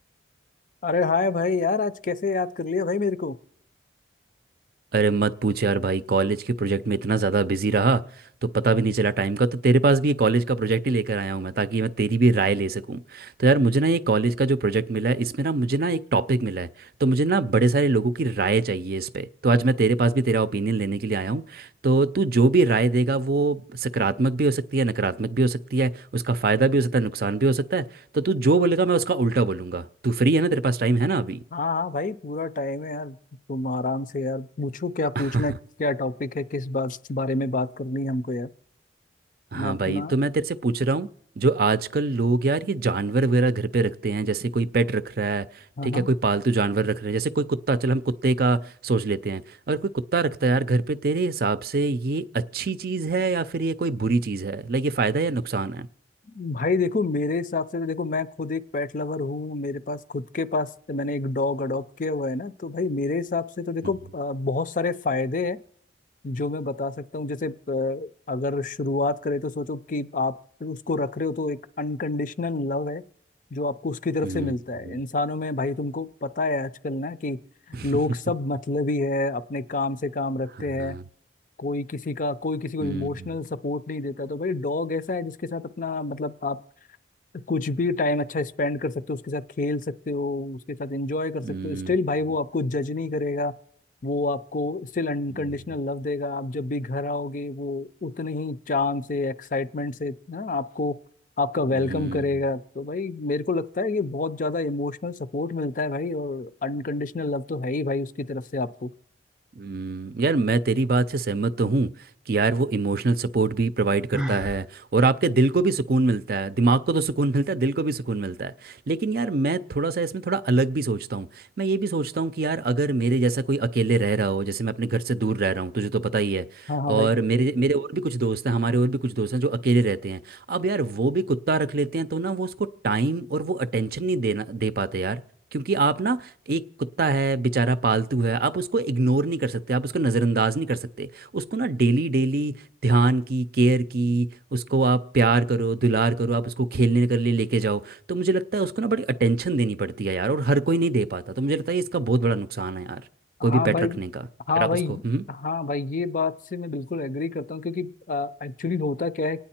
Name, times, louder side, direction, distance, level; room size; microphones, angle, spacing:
voice 1, 0.8-3.3 31.5-33.2 33.5-35.5 35.8-38.5 39.5-40.2 45.8-46.1 56.3-65.6 66.2-70.3 70.6-73.0 73.5-77.4 77.7-81.0 81.6-86.6 87.5-93.5 94.0-101.0 101.4-108.9 126.7-127.1 153.4-154.0 154.5-155.0 155.4-159.4, left 3 dB, 45° left, 0.5 m, -28 dB
voice 2, 4.9-8.0 8.4-27.8 28.1-31.4 35.2-35.4 39.5-41.1 41.4-55.9 74.2-74.5 74.9-75.0 77.7-77.9 80.8-81.0 82.8-83.3 91.4-91.9 95.4-95.5 101.7-102.3 109.6-111.9 112.3-135.2 135.5-136.6 137.0-142.5 142.8-153.0 153.4-154.2 154.6-154.7 155.0-155.2, right 3 dB, 55° right, 0.5 m, -23 dB
Sigh, 114.1-114.6, right 1 dB, 5° right, 0.5 m, -29 dB
27.0 x 9.4 x 4.4 m
head